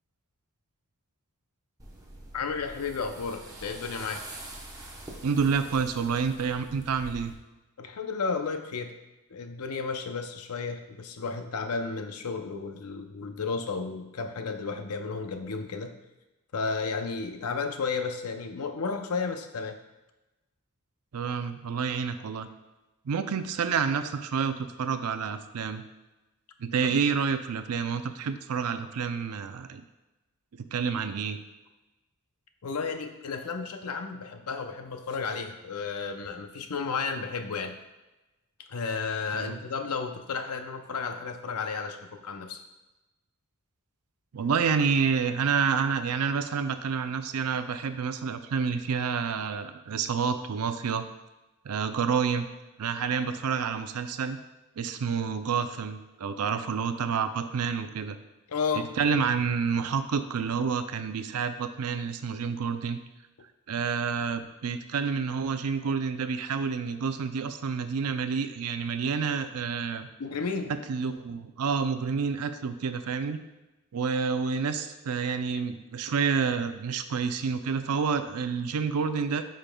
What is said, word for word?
عامل ايه يا حبيبي؟ اخبارك؟ انت ايه الدنيا معاك؟ الحمد لله كويس والله. انت يا عم انت عامل ايه؟ الحمد لله والله بخير. الدنيا ماشية بس شوية، بس الواحد تعبان من الشغل وال- والدراسة وكام حاجة اللي الواحد بيعملهم جنبيهم كده. فيعني تعبان شوية، بس يعني مر- مرهق شوية، بس تمام. تمام، الله يعينك والله. ممكن تسلي عن نفسك شوية وتتفرج على افلام. انت ايه رأيك في الافلام؟ او انت بتحب تتفرج على الافلام؟ آه، بتتكلم عن ايه؟ والله يعني الأفلام بشكل عام بحبها وبحب أتفرج عليها، أه م- مفيش نوع معين بحبه يعني. أه أنت طب لو تقترح عليا إن أنا أتفرج على حاجة أتفرج عليها علشان أفك عن نفسي. والله يعني انا انا يعني انا مثلا بتكلم عن نفسي. انا بحب مثلا الافلام اللي فيها عصابات ومافيا، آه، جرايم. انا حاليا بتفرج على مسلسل اسمه جاثم، لو تعرفه، اللي هو تبع باتمان وكده. اه. بيتكلم عن محقق اللي هو كان بيساعد باتمان اللي اسمه جيم جوردن. آه بيتكلم ان هو جيم جوردن ده بيحاول ان جوثام دي اصلا مدينه ملي يعني مليانه آه مجرمين. قتل و... اه مجرمين قتل وكده، فاهمني؟ و... وناس آه، يعني شويه مش كويسين وكده. فهو الجيم جوردن ده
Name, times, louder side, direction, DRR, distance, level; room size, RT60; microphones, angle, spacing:
sound 1, 1.8-7.3, right 1 dB, 15° right, 0.9 m, -45 dB
voice 1, 2.3-4.2 7.8-8.9 9.3-15.9 16.5-19.8 26.8-27.0 32.6-37.8 38.7-42.6 58.5-58.9 70.2-70.7, left 4 dB, 80° left, 6 dB, 0.6 m, -33 dB
voice 2, 5.2-7.3 21.1-22.5 23.1-25.8 26.6-29.8 30.6-31.4 39.3-39.6 44.3-51.0 51.6-52.5 52.8-54.4 54.8-58.2 59.0-63.0 63.7-70.1 70.9-73.4 73.9-79.4, right 6 dB, 80° right, 10 dB, 0.5 m, -29 dB
8.9 x 5.2 x 2.3 m, 1.0 s
head